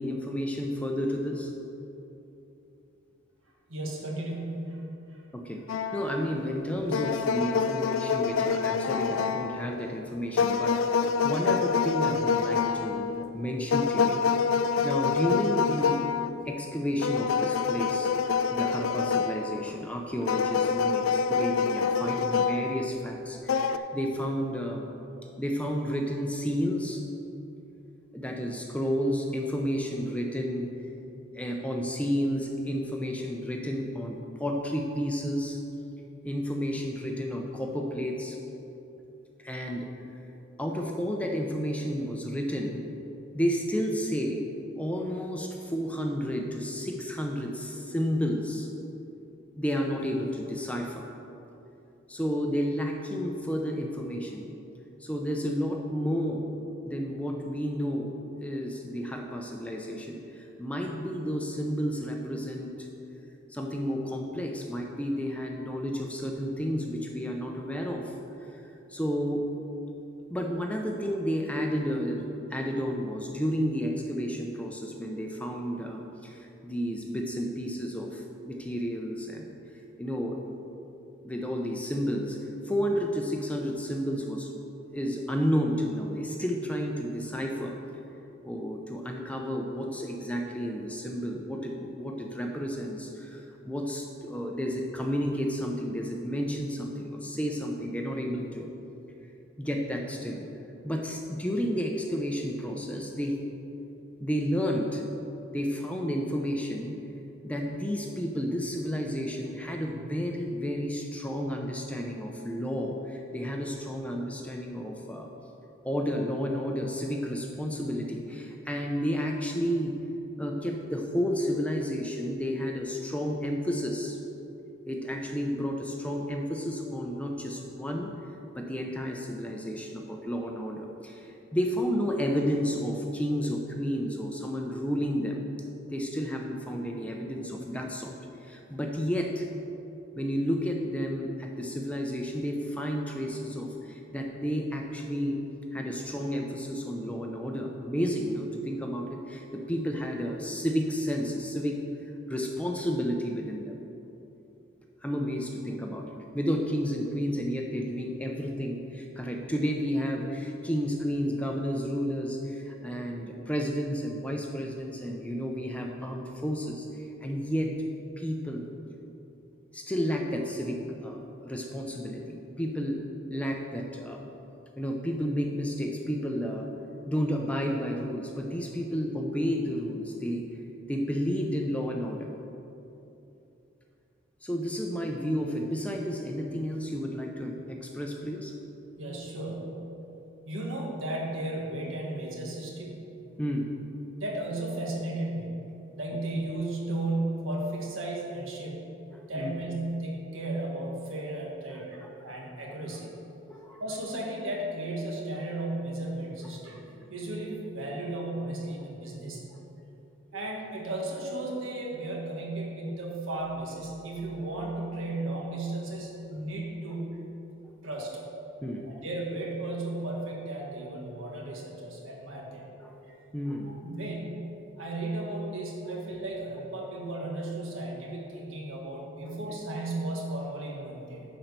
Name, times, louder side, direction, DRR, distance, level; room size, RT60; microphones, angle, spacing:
voice 1, 0.0-1.5 5.3-5.6 5.9-11.0 11.2-14.3 14.8-16.1 16.5-24.9 25.4-27.0 28.1-30.7 31.3-35.6 36.2-38.4 39.4-39.9 40.6-42.8 43.3-44.5 44.8-48.7 49.5-51.1 52.1-54.5 55.0-56.5 56.9-58.1 58.4-62.9 63.5-68.1 68.9-69.4 70.3-79.5 80.0-80.4 81.2-82.4 82.6-84.5 84.9-87.7 88.4-98.7 99.6-100.5 100.8-103.4 104.2-105.0 105.5-106.9 107.4-115.3 115.8-119.9 120.4-124.2 124.9-128.1 128.5-135.5 135.9-138.1 138.4-139.5 140.2-145.4 145.7-151.8 152.3-153.8 155.0-167.7 168.2-168.7 169.7-173.0 173.3-174.3 174.8-176.7 177.1-180.5 180.9-182.3 184.4-188.5 193.4-193.7 199.1-199.5 202.0-202.1 203.5-203.8 206.7-206.8 210.3-210.4 217.6-217.7 218.6-218.9 222.8-222.9 223.3-223.7, equal, 5° left, 1 dB, 0.6 m, -31 dB
voice 2, 3.7-4.8 5.1-5.2 189.0-189.7 190.5-193.0 194.2-195.5 196.0-198.9 199.3-203.1 203.8-206.8 207.1-209.4 210.3-217.1 217.8-218.2 218.9-222.6 223.1-223.2 223.8-224.4 224.8-231.2, right 2 dB, 80° right, -1 dB, 1.7 m, -34 dB
sound 1, 5.7-6.4 6.9-9.8 10.4-13.3 13.7-16.4 17.0-19.8 20.3-22.9 23.5-23.8, left 6 dB, 80° left, 0.4 m, -26 dB
10.0 x 4.5 x 6.7 m, 2.9 s
head